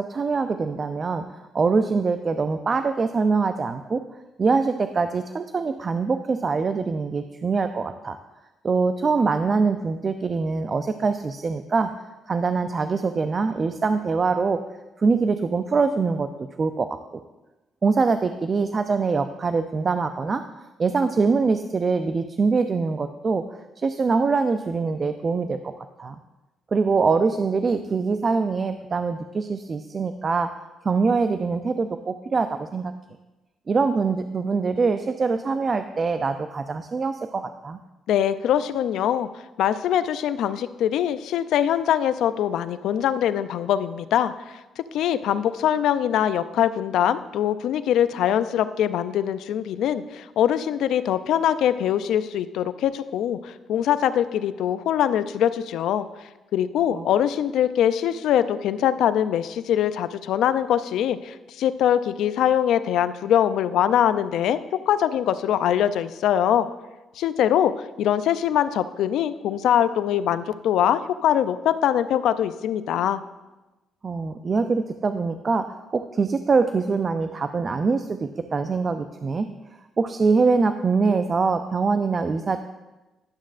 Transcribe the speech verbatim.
참여하게 된다면 어르신들께 너무 빠르게 설명하지 않고 이해하실 때까지 천천히 반복해서 알려드리는 게 중요할 것 같아. 또 처음 만나는 분들끼리는 어색할 수 있으니까 간단한 자기소개나 일상 대화로 분위기를 조금 풀어주는 것도 좋을 것 같고, 봉사자들끼리 사전에 역할을 분담하거나 예상 질문 리스트를 미리 준비해두는 것도 실수나 혼란을 줄이는 데 도움이 될 것 같아. 그리고 어르신들이 기기 사용에 부담을 느끼실 수 있으니까 격려해드리는 태도도 꼭 필요하다고 생각해. 이런 분들, 부분들을 실제로 참여할 때 나도 가장 신경 쓸 것 같아. 네, 그러시군요. 말씀해주신 방식들이 실제 현장에서도 많이 권장되는 방법입니다. 특히 반복 설명이나 역할 분담, 또 분위기를 자연스럽게 만드는 준비는 어르신들이 더 편하게 배우실 수 있도록 해주고 봉사자들끼리도 혼란을 줄여주죠. 그리고 어르신들께 실수해도 괜찮다는 메시지를 자주 전하는 것이 디지털 기기 사용에 대한 두려움을 완화하는 데 효과적인 것으로 알려져 있어요. 실제로 이런 세심한 접근이 봉사활동의 만족도와 효과를 높였다는 평가도 있습니다. 어, 이야기를 듣다 보니까 꼭 디지털 기술만이 답은 아닐 수도 있겠다는 생각이 드네. 혹시 해외나 국내에서 병원이나 의사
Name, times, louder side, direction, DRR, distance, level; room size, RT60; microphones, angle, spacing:
voice 1, 0.0-4.0 4.4-8.2 8.6-11.9 12.3-14.6 15.0-17.2 17.8-20.4 20.8-25.7 26.0-26.2 26.7-32.9 33.7-37.8 56.9-57.1 74.0-79.5 80.0-82.6, right 4 dB, 40° right, 9 dB, 0.4 m, -24 dB
voice 2, 38.1-39.3 39.6-44.6 44.9-56.1 56.5-64.6 64.9-66.7 67.2-73.2, left 10 dB, 80° left, 12 dB, 0.3 m, -23 dB
11.5 x 7.2 x 2.5 m, 1.1 s
cardioid pair, 90°, 0 cm